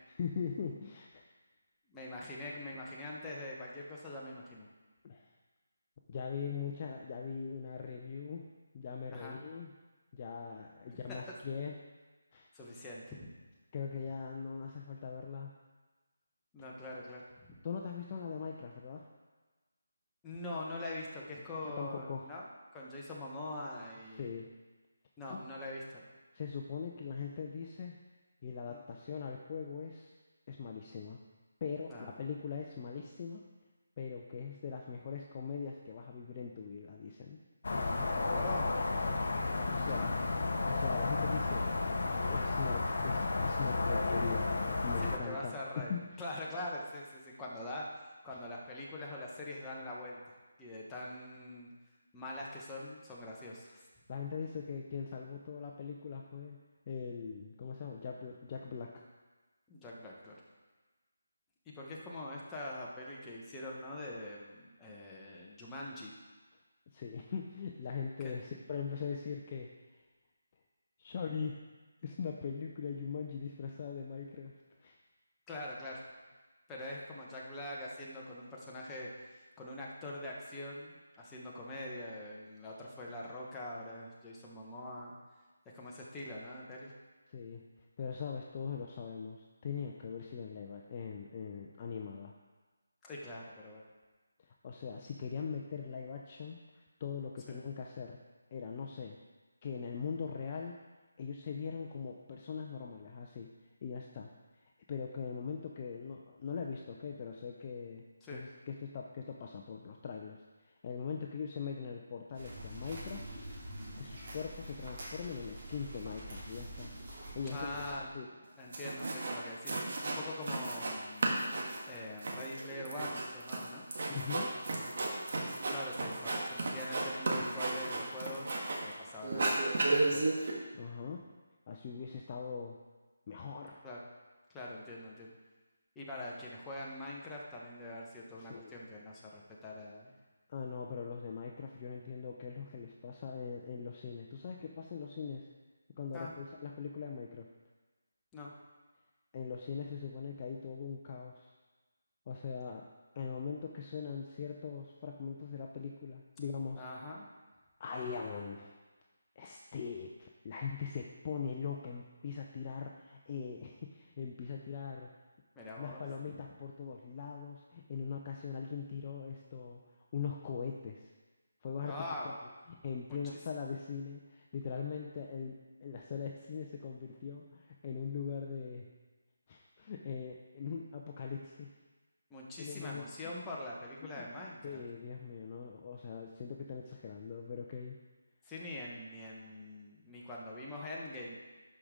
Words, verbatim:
Me imaginé, me imaginé antes de cualquier cosa, ya me imagino. Ya vi mucha, ya vi una review, ya me Ajá. reí, ya, ya me asqué. Suficiente. Creo que ya no hace falta verla. No, claro, claro. Tú no te has visto la de Minecraft, ¿verdad? No, no la he visto, que es Yo con, tampoco. ¿no? Con Jason Momoa y... Sí. No, no la he visto. Se supone que la gente dice y la adaptación al juego es, es malísima. Pero la Ah, película es malísima, pero que es de las mejores comedias que vas a vivir en tu vida, dicen. oh, O sea, o sea, la gente dice, es una, es, es una porquería. Me sí, pero te vas a encanta. reír. Claro, claro, sí, sí, sí. Cuando da, cuando las películas o las series dan la vuelta y de tan malas que son, son graciosas. La gente dice que quien salvó toda la película fue el, ¿cómo se llama? Jack, Jack Black. Jack Black, claro. Y porque es como esta peli que hicieron, ¿no? De eh, Jumanji, Sí, la gente, sí, que por ejemplo, suele decir que Shaggy es una película Jumanji disfrazada de Minecraft. claro, claro. Pero es como Jack Black haciendo con un personaje, con un actor de acción, haciendo comedia. La otra fue La Roca, ahora es Jason Momoa. Es como ese estilo, ¿no? De peli. Sí, pero sabes, todos lo sabemos. Tenía que haber sido en, live, en, en animada. Y claro, pero bueno. O sea, si querían meter live action, todo lo que Sí. tenían que hacer era, no sé, que en el mundo real ellos se vieran como personas normales, así, y ya está. Pero que en el momento que, no, no lo he visto, ¿ok? Pero sé que, Sí. que, es- que esto está, que esto pasa por los trailers. En el momento que ellos se meten en el portal este a Minecraft, que sus cuerpos se transformen en skins de Minecraft, y ya está. Ellos quieren que sea Ah, así. entiendo, entiendo lo que decís. Un poco como eh, Ready Player One, se llamaba, ¿no? Ujú. Claro que cuando se metía en ese mundo virtual de videojuegos, le pasaban algo así. Ajá. Así hubiese estado mejor. Claro, claro, entiendo, entiendo. Y para quienes juegan Minecraft también debe haber sido toda una cuestión Sí. que no se respetara. Ah, no, pero los de Minecraft yo no entiendo qué es lo que les pasa en, en los cines. ¿Tú sabes qué pasa en los cines cuando Ah, reproducen las películas de Minecraft? no. En los cines se supone que hay todo un caos. O sea, en el momento que suenan ciertos fragmentos de la película, digamos, Ajá. Ian, Steve, la gente se pone loca, empieza a tirar, eh, empieza a tirar Mira las vos. palomitas por todos lados. En una ocasión alguien tiró esto, unos cohetes, fuegos artificiales, Ah, en plena sala de muchísimo. cine. Literalmente el- en la sala de cine se convirtió en un lugar de, eh, en un apocalipsis. En el Muchísima momento. emoción por la película de Sí, Minecraft. Dios mío, ¿no? O sea, siento que están exagerando, pero ok. Sí, ni en, ni en, ni cuando vimos Endgame.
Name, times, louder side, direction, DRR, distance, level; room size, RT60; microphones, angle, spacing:
voice 1, 0.1-1.3 5.0-5.3 6.1-8.5 8.7-9.7 10.1-11.8 12.3-12.5 13.7-15.5 17.6-19.1 21.4-22.3 24.2-24.5 25.3-25.5 26.3-28.0 28.4-30.2 30.5-31.2 31.6-33.4 34.0-37.4 39.5-40.1 40.7-41.7 42.3-44.5 44.8-46.1 48.3-48.4 54.1-56.6 56.9-59.0 66.9-69.7 71.0-71.6 72.0-74.5 74.8-74.9 87.3-92.3 94.6-98.2 98.5-99.2 99.6-100.8 101.2-103.5 103.8-104.3 104.9-108.0 108.3-113.2 114.0-116.9 117.3-117.8 118.1-118.3 124.1-124.6 130.7-131.2 131.7-132.8 133.3-133.8 138.4-138.7 140.5-145.5 146.0-147.5 149.3-151.5 152.3-152.9 153.1-156.9 157.8-158.8 159.4-165.1 165.8-169.8 170.1-171.1 171.6-172.0 172.2-172.3 172.7-178.9 179.5-181.7 182.6-183.3 184.1-184.2 184.6-188.0, left 6 dB, 30° left, 1 dB, 0.5 m, -41 dB
voice 2, 1.9-4.7 9.1-9.4 10.9-11.0 12.5-13.3 16.5-17.5 20.2-22.5 22.7-24.4 25.2-26.0 28.7-28.8 31.9-32.2 37.9-38.7 39.6-40.1 45.0-45.9 46.2-47.9 48.2-51.7 52.1-53.9 59.7-60.4 61.7-66.1 68.2-68.3 75.5-76.0 76.7-85.1 85.7-86.9 93.0-93.8 97.5-97.6 108.2-108.4 117.5-118.1 118.6-121.3 121.9-123.9 125.7-130.3 133.8-134.0 134.5-135.3 135.9-140.1 146.1-146.3 148.3-148.5 156.8-157.3 165.6-166.0 166.3-166.4 171.9-172.4 173.1-173.2 182.3-184.9 188.4-191.4, left 1 dB, 10° left, -4 dB, 1.1 m, -44 dB
sound 1, 37.6-45.2, left 3 dB, 60° left, 0.8 m, -32 dB
sound 2, 112.3-117.9, right 1 dB, 35° right, 2.4 m, -46 dB
sound 3, 118.4-118.5 118.7-119.4 119.7-121.0 121.2-128.9 129.2-130.5, right 2 dB, 55° right, 1.6 m, -34 dB
11.5 x 5.0 x 3.8 m, 1.3 s
figure-of-eight pair, 165°, 0 cm